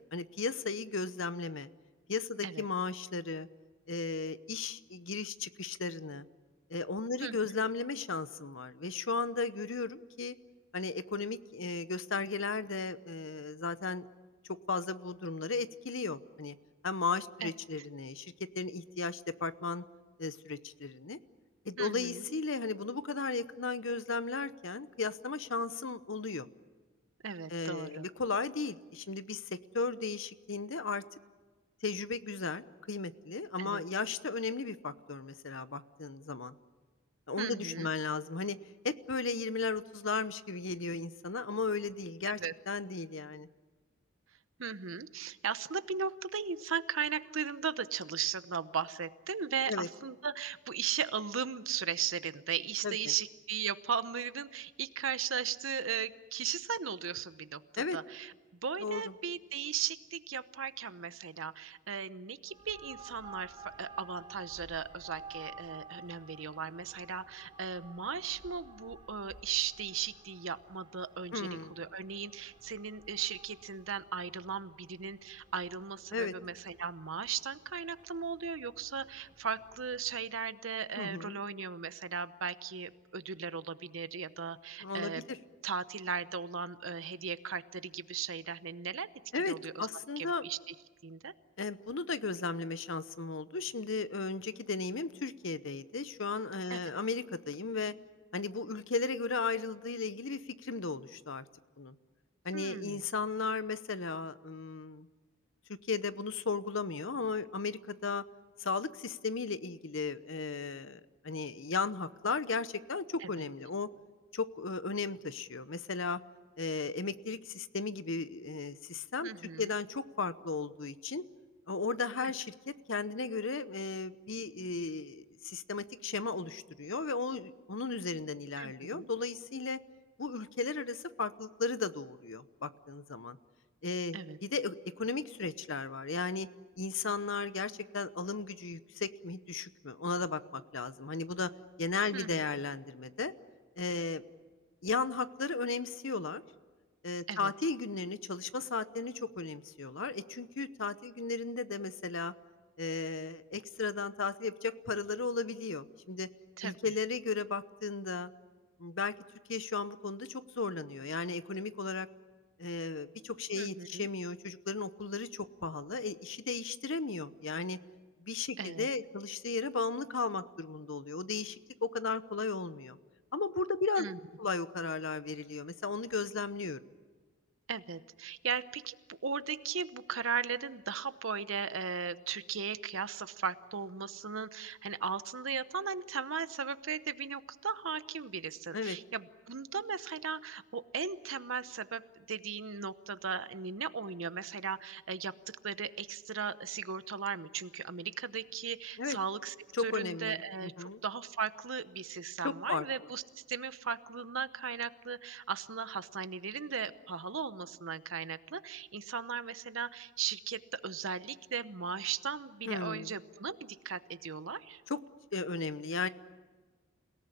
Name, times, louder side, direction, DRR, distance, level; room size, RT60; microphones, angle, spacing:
voice 1, 0.0-1.7 2.1-3.5 3.9-6.3 6.7-10.4 10.7-14.1 14.5-16.6 16.8-19.8 20.2-21.2 21.6-26.5 27.5-31.0 31.8-36.6 37.3-38.6 38.8-42.4 42.7-43.5 49.7-49.9 52.8-53.1 57.8-58.0 58.8-59.1 71.3-71.7 76.1-76.3 81.0-81.4 84.8-85.4 89.3-90.4 91.6-97.9 98.3-101.5 101.8-102.0 102.4-105.1 105.9-108.2 108.6-113.9 114.3-116.2 116.6-119.3 119.6-121.2 121.7-129.8 130.2-133.4 133.8-136.5 136.8-141.5 141.8-143.3 143.8-144.2 144.8-146.4 147.0-152.3 152.8-156.3 156.6-158.3 158.8-159.2 159.5-162.1 162.6-167.8 168.2-173.0 173.3-174.1 174.4-176.8 188.7-189.0 199.0-199.2 199.7-200.4 200.6-201.0 202.4-202.9 212.6-213.1 214.9-215.0 215.3-216.1, left 4 dB, 75° left, 14 dB, 0.9 m, -35 dB
voice 2, 21.8-22.2 27.2-28.1 33.6-33.8 37.4-37.9 42.3-42.5 44.6-58.3 58.6-71.5 71.8-85.3 85.6-89.1 89.5-89.9 90.2-90.7 91.0-91.3 96.7-96.8 102.5-103.0 113.2-113.5 119.2-119.7 128.6-129.1 134.1-134.4 142.1-142.4 147.3-147.5 156.6-156.8 163.5-164.1 168.6-168.9 174.0-174.2 177.7-192.0 192.3-214.8, right 6 dB, 85° right, 14 dB, 0.9 m, -37 dB
sound 1, 62.5-80.4, right 4 dB, 25° right, 3.8 m, -54 dB
28.5 x 18.0 x 9.9 m, 1.3 s
head